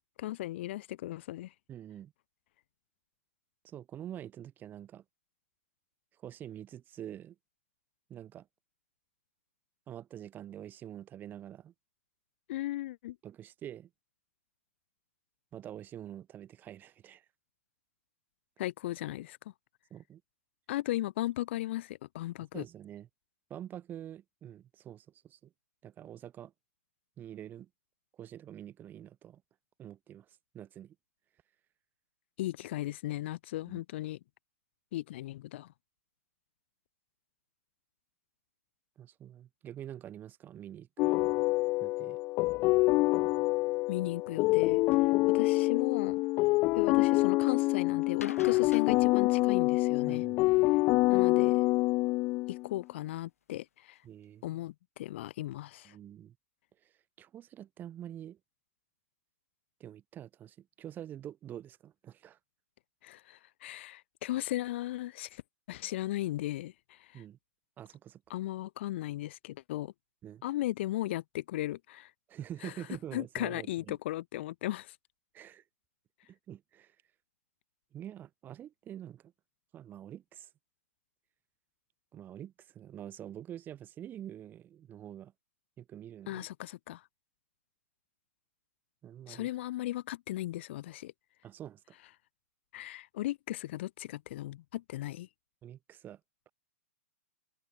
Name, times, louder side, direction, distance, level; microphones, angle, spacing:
voice 1, 0.2-1.5 12.5-13.2 18.6-19.4 20.7-22.6 32.4-34.2 34.9-35.7 43.9-44.8 45.3-46.3 46.7-50.2 51.1-51.6 52.5-54.0 54.4-56.0 63.0-65.4 65.7-67.2 68.3-69.9 70.4-72.1 72.6-72.7 73.1-75.0 86.3-87.0 89.3-91.1 92.7-95.3, left 15 dB, 50° left, 0.9 m, -36 dB
voice 2, 1.7-2.1 3.6-5.0 6.2-7.4 8.1-8.5 9.9-11.7 13.2-13.9 15.5-17.2 19.9-20.2 22.5-23.1 23.5-25.5 25.8-26.5 27.2-27.7 28.2-29.4 29.8-31.0 33.7-33.8 39.0-41.2 41.8-42.2 50.1-50.7 54.0-54.4 55.8-56.3 57.2-58.4 59.8-62.4 67.1-67.4 67.8-68.2 70.2-70.4 72.3-74.0 75.3-75.6 76.3-77.0 77.9-79.3 79.7-80.5 82.1-85.3 85.8-86.5 89.0-89.5 91.4-91.8 95.6-96.2, right 11 dB, 25° right, 4.0 m, -46 dB
sound 1, 41.0-52.7, left 21 dB, 30° left, 0.4 m, -26 dB
sound 2, 44.9-45.1 45.8-46.5 48.0-50.0 51.6-52.1 52.8-52.9 53.5-53.6 54.0-54.1 54.2-54.3, left 7 dB, 75° left, 2.9 m, -48 dB
figure-of-eight pair, 115°, 8 cm